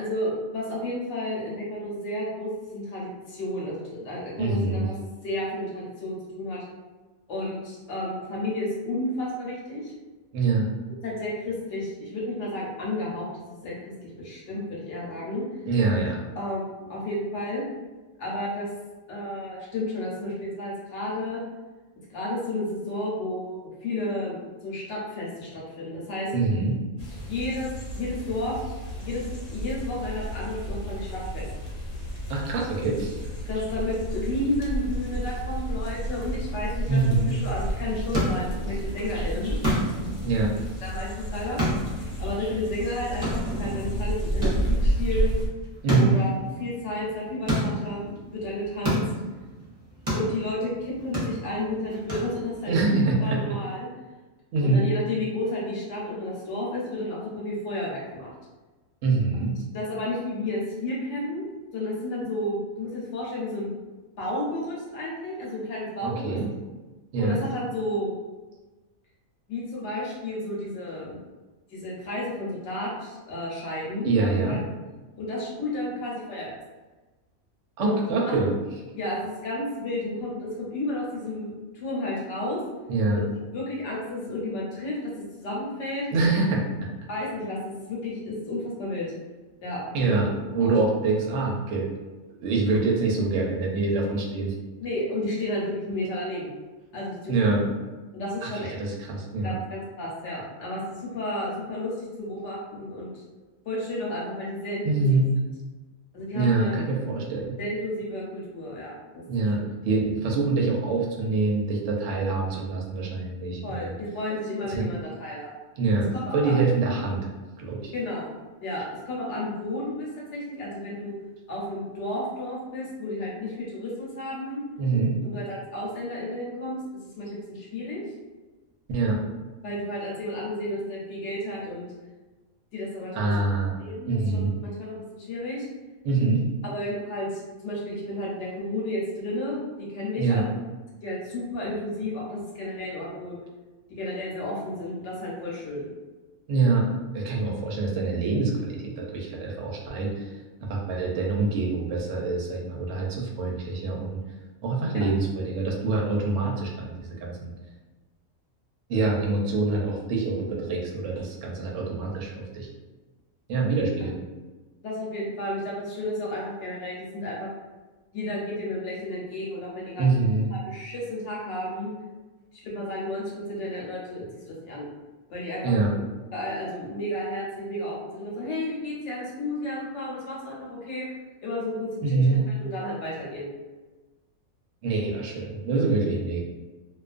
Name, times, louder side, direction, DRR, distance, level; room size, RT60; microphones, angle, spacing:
voice 1, 0.0-4.8 5.2-6.6 7.3-9.9 11.0-13.7 14.0-15.5 16.4-17.6 18.2-18.7 19.1-21.4 22.1-26.3 27.2-28.5 29.0-29.2 29.5-31.5 33.5-37.0 37.3-39.6 40.8-41.6 42.2-45.4 46.0-49.0 50.1-53.9 54.6-58.3 59.7-61.4 61.7-63.7 64.2-66.4 67.2-68.1 69.5-71.2 71.7-74.6 75.2-76.5 77.8-78.0 78.3-78.4 79.0-82.6 83.1-85.1 85.4-86.1 87.1-89.1 89.6-90.2 90.6-90.7 94.8-96.5 96.9-97.6 98.1-98.7 99.4-103.2 103.6-105.1 106.1-106.7 107.6-109.5 113.6-115.5 116.1-116.6 117.9-118.3 118.6-121.2 121.5-124.6 125.3-128.0 129.6-131.9 132.7-133.3 133.8-135.7 136.6-140.5 141.0-143.4 143.9-145.9 154.9-155.0 164.8-167.5 168.1-170.2 170.5-171.9 172.6-174.9 175.3-175.7 176.3-181.0 181.4-183.5, left 1 dB, 60° left, -4 dB, 1.0 m, -32 dB
voice 2, 4.4-4.9 10.3-10.7 15.7-16.2 26.3-26.8 32.3-33.2 36.9-37.4 40.2-40.5 45.8-46.2 52.6-53.4 54.5-54.8 59.0-59.6 66.0-66.5 67.1-67.4 74.0-74.6 77.8-78.5 82.9-83.2 86.1-86.7 89.9-91.9 92.4-94.5 97.3-97.6 98.4-99.5 104.8-105.3 106.3-107.6 109.3-113.9 114.7-114.9 115.8-117.2 117.6-117.9 124.8-125.2 128.9-129.2 133.1-133.7 134.1-134.5 136.0-136.4 140.2-140.5 146.5-150.3 150.6-154.2 154.6-157.5 158.9-162.7 163.5-164.2 170.0-170.5 175.6-175.9 182.0-182.4 184.8-186.4, right 3 dB, 70° right, -1 dB, 0.8 m, -25 dB
sound 1, 27.0-45.5, right 1 dB, 80° left, 1.1 m, -31 dB
sound 2, 37.6-52.8, equal, 35° right, 0.6 m, -32 dB
2.4 x 2.3 x 2.4 m, 1.2 s
omnidirectional pair, 1.5 m